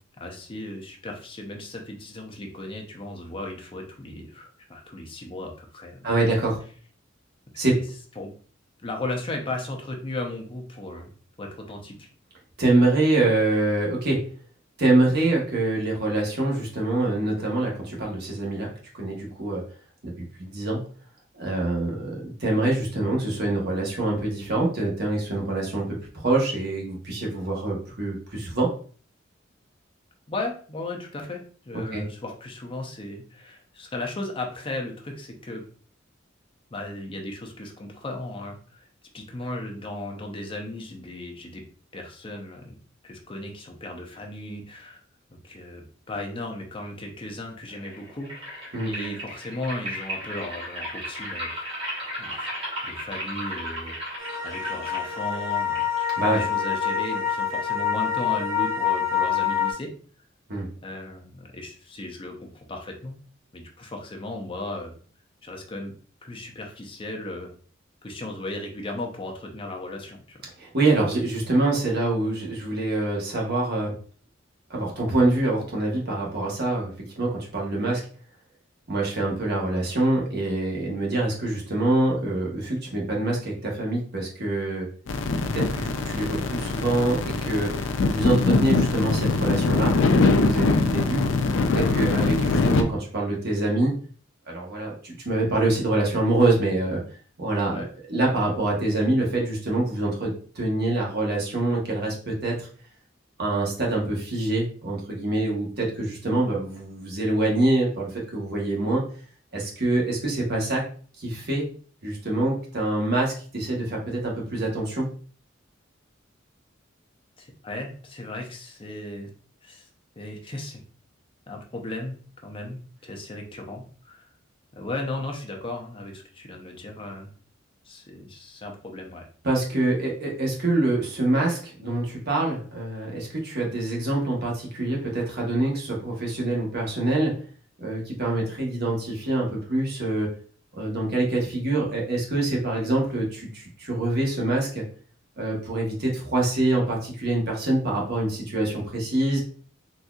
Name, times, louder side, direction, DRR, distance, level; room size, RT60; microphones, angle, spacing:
voice 1, 0.2-6.1 7.5-7.8 8.2-8.3 8.8-11.1 11.4-12.1 30.3-31.4 31.6-35.6 36.7-38.9 39.1-41.6 41.9-42.8 43.0-45.0 45.3-48.6 48.9-51.6 52.2-52.5 52.8-59.9 60.8-63.2 63.5-65.0 65.4-65.9 66.2-67.5 68.0-70.4 97.7-97.9 117.4-119.3 119.6-119.9 120.2-120.8 121.5-124.3 124.7-127.3 127.8-129.2, left 2 dB, 25° left, 2 dB, 0.6 m, -36 dB
voice 2, 6.0-6.6 7.6-7.7 12.6-14.2 14.8-18.7 19.0-19.6 20.0-20.1 20.4-20.8 21.3-28.7 31.9-32.0 48.7-48.9 56.2-56.4 60.5-60.7 70.6-74.0 74.7-76.9 77.2-78.0 78.9-84.9 85.5-89.9 90.4-91.2 91.7-93.9 94.5-97.0 97.4-102.7 103.4-109.0 109.5-110.8 111.2-111.6 112.0-115.1 129.4-137.3 137.8-140.3 140.8-144.8 145.4-149.4, right 2 dB, 55° right, -2 dB, 1.1 m, -25 dB
sound 1, 47.7-56.7, equal, 30° right, 1.4 m, -35 dB
sound 2, 54.2-59.7, left 8 dB, 85° right, 1.2 m, -26 dB
sound 3, 85.1-92.8, left 3 dB, 70° left, 0.4 m, -22 dB
4.0 x 2.7 x 2.4 m, 0.44 s
head